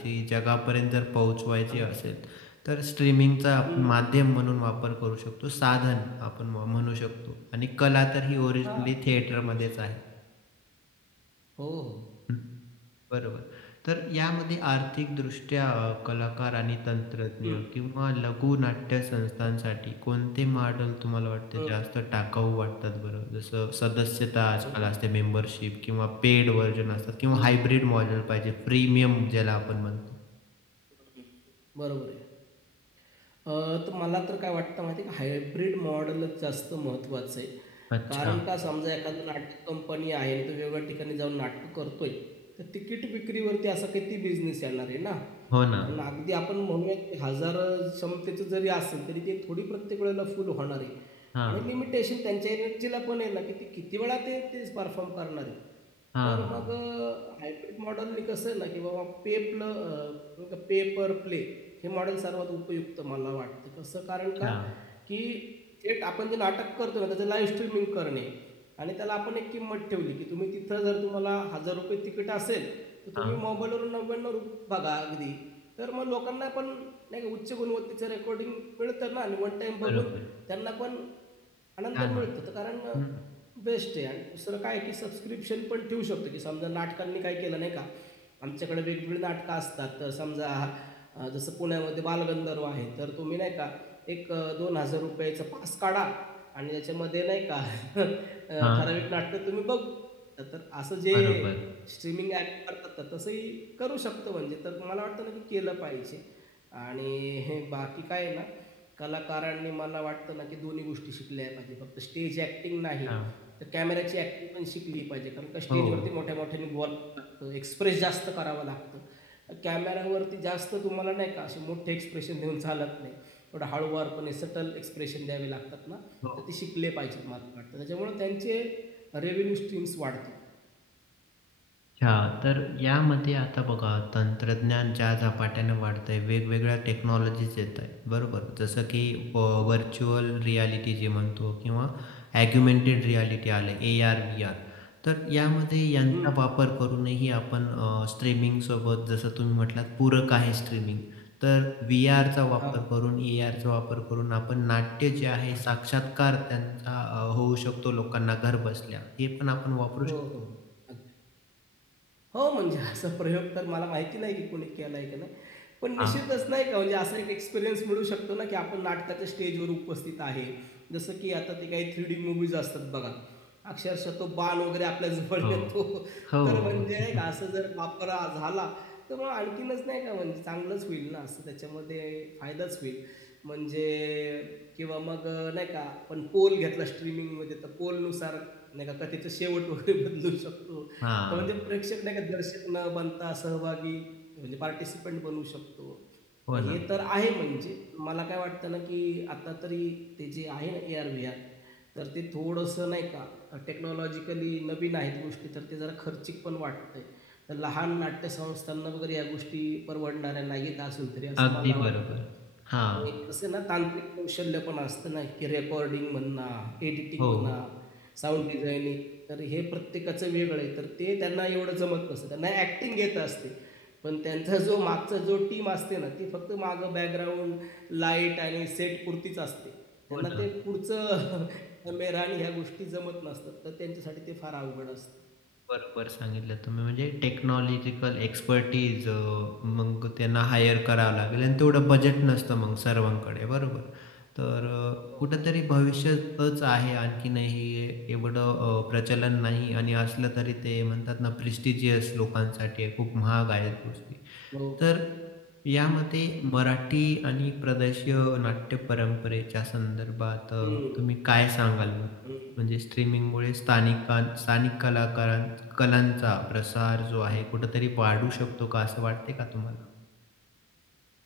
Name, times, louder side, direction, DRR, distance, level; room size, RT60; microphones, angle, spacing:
voice 1, 0.0-10.0 12.3-12.4 13.1-30.0 37.9-38.4 45.5-45.9 51.3-51.7 56.1-56.7 64.4-64.7 73.2-73.4 79.8-80.0 81.9-82.2 82.9-83.1 98.6-98.9 101.1-101.5 113.1-113.3 115.7-116.1 126.2-126.4 132.0-151.0 151.4-160.1 166.0-166.2 175.4-175.7 176.3-176.8 191.0-191.4 196.5-196.8 211.4-212.2 212.7-213.1 217.2-217.6 230.1-230.5 235.7-254.0 254.3-254.5 254.8-255.0 255.6-262.1 262.6-269.8, left 5 dB, 70° left, 9 dB, 0.5 m, -27 dB
voice 2, 3.7-4.0 8.6-9.0 9.4-9.6 11.6-12.1 17.4-17.6 21.5-21.7 24.6-24.9 27.3-27.5 31.2-31.3 31.7-32.2 33.5-42.2 42.6-45.2 45.8-55.5 56.2-61.5 61.8-63.5 63.8-65.4 65.8-68.3 68.8-72.7 73.1-75.4 75.8-80.1 80.5-81.0 81.8-83.0 83.6-88.2 88.4-93.7 94.1-96.1 96.5-99.8 100.4-101.5 101.9-106.2 106.7-108.5 109.0-113.1 113.7-114.3 114.5-119.4 119.6-125.6 125.8-126.0 126.4-128.7 129.1-130.3 139.6-139.8 146.1-146.3 152.6-152.7 155.5-155.6 160.0-160.5 160.9-161.0 162.3-173.1 173.6-184.5 184.8-188.4 188.7-194.1 194.4-196.0 196.5-211.9 213.0-217.7 218.0-219.0 219.3-229.7 230.1-235.1 245.1-245.2 254.5-254.8 260.6-261.1 262.2-262.6 267.3-267.4, right 1 dB, 15° right, 5 dB, 0.5 m, -33 dB
7.8 x 4.3 x 4.7 m, 1.3 s
head